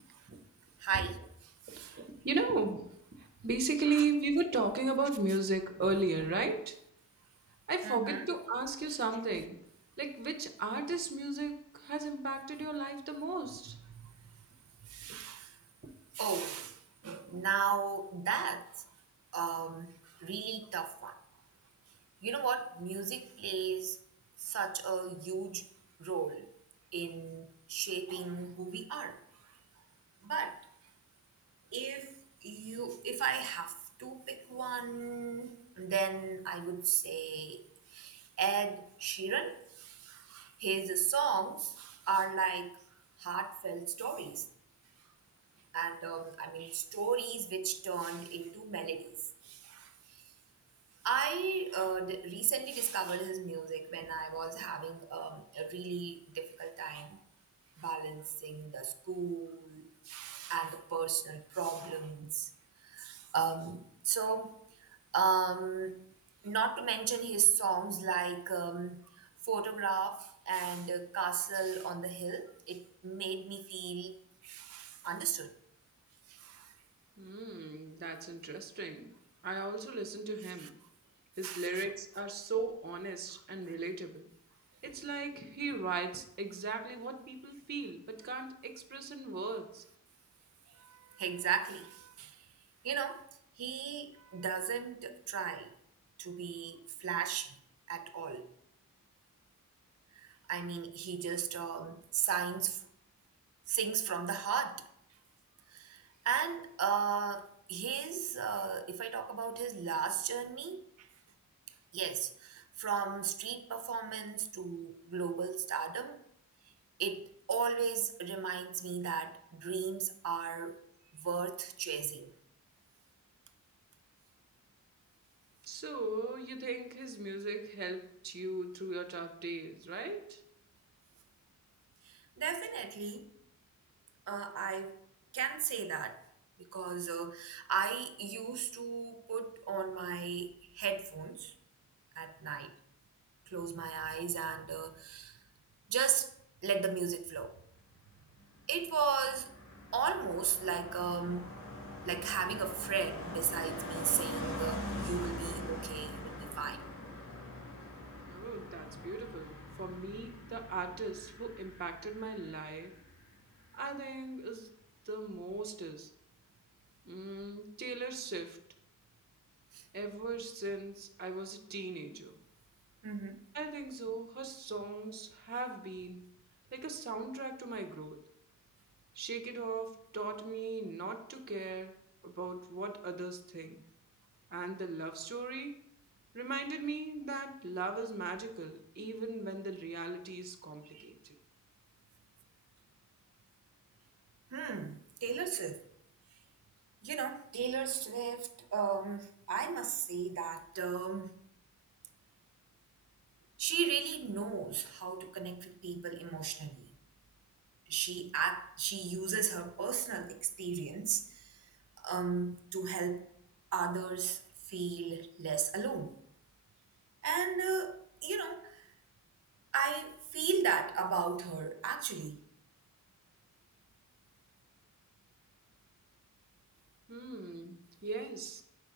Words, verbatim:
Hi. You know, basically, we were talking about music earlier, right? I forget Mm-hmm. to ask you something. Like, which artist music has impacted your life the most? Oh, now that's um really tough one. You know what? Music plays such a huge role in shaping who we are. But if you if I have to pick one, then I would say Ed Sheeran. His songs are like heartfelt stories and um, I mean stories which turned into melodies. I uh, d- recently discovered his music when I was having um, a really difficult time balancing the school and the personal problems. Um, so, um, not to mention his songs like um, Photograph and uh, Castle on the Hill, it made me feel understood. Hmm, that's interesting. I also listen to him. His lyrics are so honest and relatable. It's like he writes exactly what people feel but can't express in words. Exactly. You know, he doesn't try to be flashy at all. I mean, he just um, signs, sings from the heart. And uh, his, uh, if I talk about his last journey, yes, from street performance to global stardom, it always reminds me that dreams are worth chasing. So, you think his music helped you through your tough days, right? Definitely, Uh, I can say that because uh, I used to put on my headphones at night, close my eyes, and uh, just let the music flow. It was almost like um, like having a friend besides me saying, uh, "You will be okay, you will be fine." Oh, that's beautiful. For me, the artist who impacted my life, I think, is the most is mm, Taylor Swift. Ever since I was a teenager, I think so. Her songs have been like a soundtrack to my growth. Shake It Off taught me not to care about what others think. And the love story reminded me that love is magical even when the reality is complicated. Taylor Swift. You know, Taylor Swift. Um, I must say that. Um, She really knows how to connect with people emotionally. She act, she uses her personal experience um, to help others feel less alone. And uh, you know, I feel that about her actually. Hmm, yes.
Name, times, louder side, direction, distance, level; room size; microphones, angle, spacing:
voice 1, 0.8-1.2 1.7-2.0 3.9-4.0 7.8-8.3 13.9-14.1 14.8-15.6 16.1-18.8 19.3-21.2 22.2-24.0 24.4-25.7 26.0-26.5 26.9-29.2 30.2-30.6 31.7-32.2 32.4-37.6 37.9-42.8 43.2-44.5 45.7-50.2 51.0-57.2 57.8-62.5 62.8-64.9 65.1-66.1 66.4-75.6 76.3-76.7 81.4-81.8 90.7-92.4 92.8-93.2 93.6-95.7 96.2-97.6 97.9-98.5 100.2-102.8 103.7-104.9 105.7-111.1 111.9-116.2 117.0-120.8 121.1-122.3 132.1-133.3 134.3-135.0 135.3-136.2 136.6-141.5 142.2-142.7 143.5-145.4 145.9-146.3 146.6-147.6 148.7-149.5 149.9-151.5 152.1-156.9 169.7-169.8 173.0-173.4 190.9-191.1 194.5-195.9 197.0-201.4 203.6-206.9 207.9-211.6 212.0-213.3 213.7-214.4 214.7-216.1 217.2-218.9 219.7-222.4, right 7 dB, 85° right, 0.5 m, -35 dB
voice 2, 1.7-2.8 3.2-6.8 7.7-9.6 10.0-13.7 15.1-15.2 15.8-15.9 17.3-17.4 77.2-79.1 79.4-80.7 81.4-84.3 84.8-89.8 125.7-130.4 158.2-162.9 163.7-164.7 165.1-166.1 167.1-168.6 169.9-172.3 173.5-176.2 176.7-178.2 179.2-181.9 182.2-183.8 184.5-185.7 186.3-191.1 227.1-228.6, right 3 dB, 45° right, 0.7 m, -37 dB
Car passing by, 148.5-163.3 163.6-163.9, left 1 dB, 75° left, 2.7 m, -44 dB
5.1 x 4.8 x 4.7 m
head